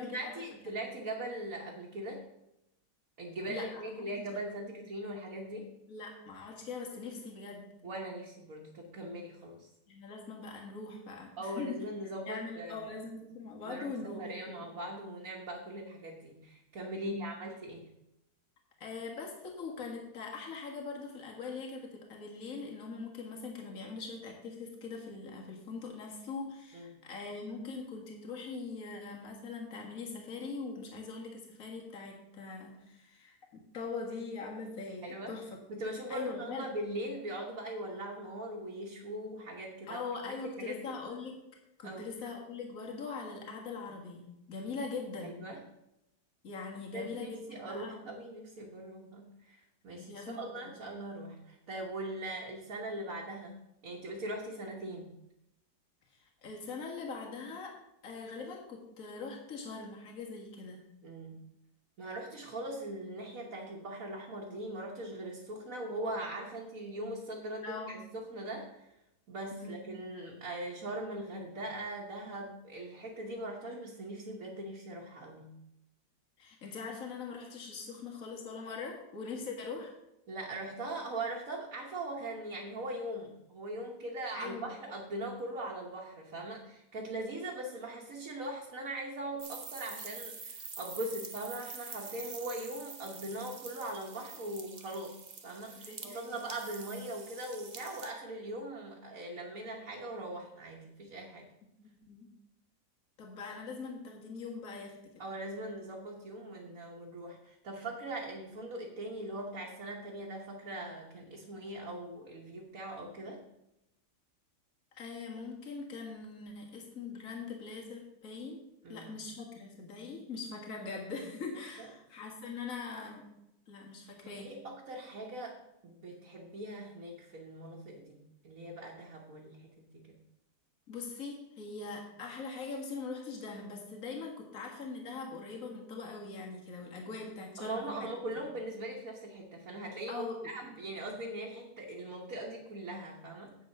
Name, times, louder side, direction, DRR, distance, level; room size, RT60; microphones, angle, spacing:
voice 1, 0.0-2.2 3.2-5.6 7.8-9.7 11.4-12.9 13.6-17.9 26.7-27.0 35.0-35.4 35.7-40.9 41.8-42.0 45.2-45.6 46.9-53.5 53.8-55.1 61.0-61.4 62.0-68.9 69.3-75.5 80.3-95.1 95.4-101.5 105.2-113.4 118.8-119.2 121.8-121.9 124.2-130.2 137.6-143.6, right 1 dB, 60° right, -2 dB, 1.6 m, -41 dB
voice 2, 3.5-4.4 5.9-7.7 9.9-11.8 12.3-14.6 17.0-17.3 18.8-35.6 36.1-36.6 39.9-41.4 41.8-45.3 46.4-48.1 49.9-50.7 56.4-57.7 58.0-60.8 67.6-67.9 69.5-69.8 76.4-79.9 84.3-84.7 95.8-96.5 101.8-102.3 103.2-104.9 115.0-118.6 118.9-123.2 123.7-124.5 130.9-138.1 140.1-140.5, left 4 dB, 55° left, 0 dB, 2.0 m, -42 dB
sound 1, 89.4-98.1, right 4 dB, 35° right, 0.8 m, -46 dB
8.3 x 7.1 x 5.4 m, 0.84 s
omnidirectional pair, 1.7 m